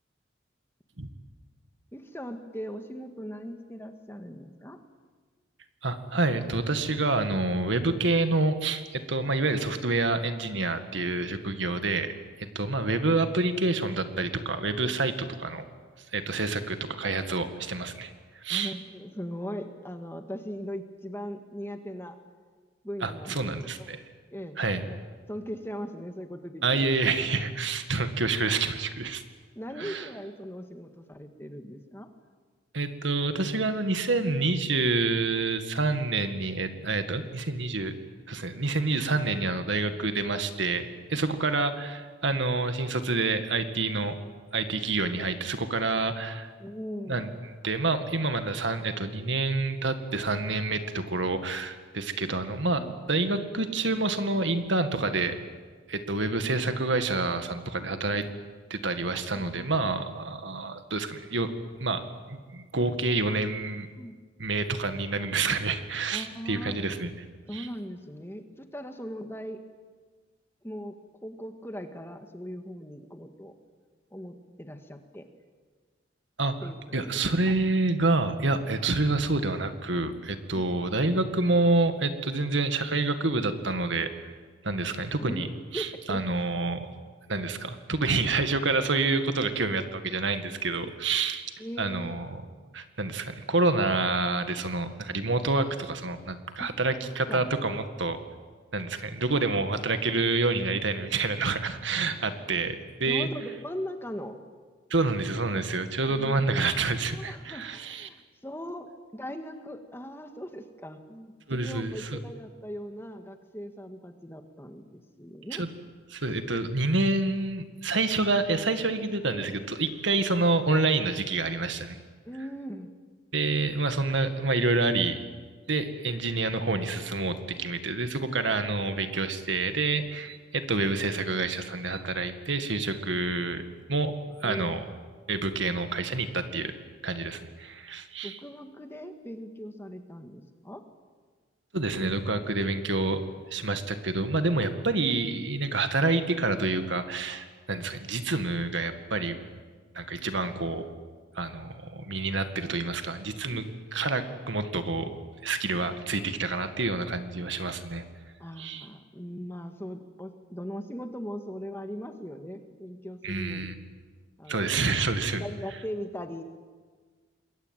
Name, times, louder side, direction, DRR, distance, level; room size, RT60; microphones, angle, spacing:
voice 1, 1.9-4.8 18.5-22.2 22.8-24.0 24.3-24.6 24.8-25.0 25.3-26.9 29.6-32.1 41.1-41.2 46.6-47.3 52.8-52.9 59.3-59.7 64.0-64.1 66.1-66.8 67.5-69.6 70.6-71.0 71.2-73.5 74.1-75.3 76.6-77.5 80.5-80.6 85.2-85.5 85.7-86.4 91.6-92.2 96.6-96.7 97.3-97.5 103.1-104.4 106.0-106.5 107.1-108.9 109.1-115.6 122.3-122.9 134.4-134.8 138.2-140.8 153.5-153.6 158.4-163.7 164.4-164.9 165.4-166.4, equal, 10° left, 6 dB, 1.8 m, -39 dB
voice 2, 5.8-15.1 15.4-15.6 16.1-18.1 18.4-18.7 23.0-24.0 24.6-24.8 26.6-29.2 29.8-30.1 32.7-37.9 38.3-44.2 44.5-46.5 47.1-47.3 47.6-55.4 55.9-58.3 58.7-61.5 61.8-63.9 64.4-67.1 67.5-67.7 76.4-76.6 76.9-84.3 84.6-85.5 85.7-86.9 87.3-92.4 92.7-98.2 98.7-103.3 104.9-108.1 111.5-112.2 115.5-115.7 116.1-122.0 123.3-125.2 125.7-133.6 133.9-134.1 134.4-134.8 135.3-136.7 137.0-138.4 141.7-143.2 143.5-149.4 149.9-150.9 151.4-153.6 153.9-155.2 155.4-158.0 158.6-158.9 163.2-163.7 164.5-165.5, right 3 dB, 75° right, 9 dB, 1.9 m, -28 dB
27.0 x 22.0 x 9.1 m, 1.5 s
head